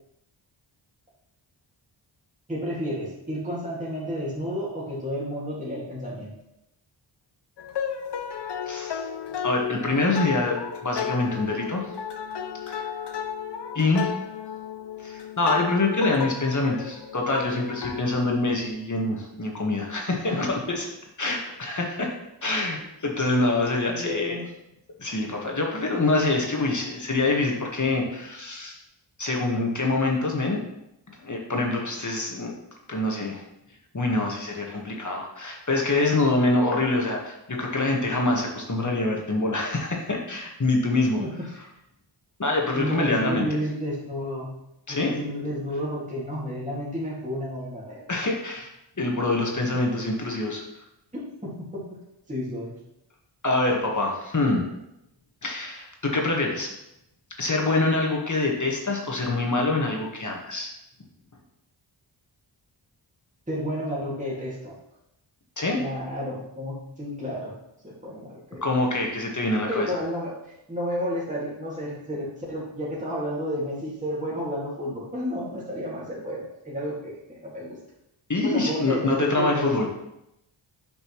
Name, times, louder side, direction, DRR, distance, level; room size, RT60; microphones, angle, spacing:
voice 1, 2.5-6.3 20.3-20.4 23.9-24.5 41.2-41.5 42.7-44.5 44.9-48.1 51.1-51.8 52.3-52.7 63.5-64.8 65.8-67.5 67.8-68.6 69.7-70.4 70.7-77.8 78.4-79.9, equal, 15° right, -6 dB, 2.3 m, -31 dB
sound 1, 7.6-18.7, left 7 dB, 60° left, 0.6 m, -33 dB
voice 2, 8.7-9.0 9.4-11.8 12.7-12.9 13.7-14.1 15.0-20.9 21.2-22.1 22.4-24.4 25.0-28.8 29.2-30.6 31.1-32.5 32.9-33.4 33.9-41.2 42.4-43.5 44.9-45.1 48.1-48.7 49.0-50.6 53.4-54.7 55.4-56.7 57.4-60.7 65.6-65.8 68.6-69.9 78.3-79.9, left 2 dB, 40° left, 0 dB, 1.6 m, -25 dB
8.3 x 5.3 x 3.2 m, 0.85 s
wide cardioid pair, 65°, 48 cm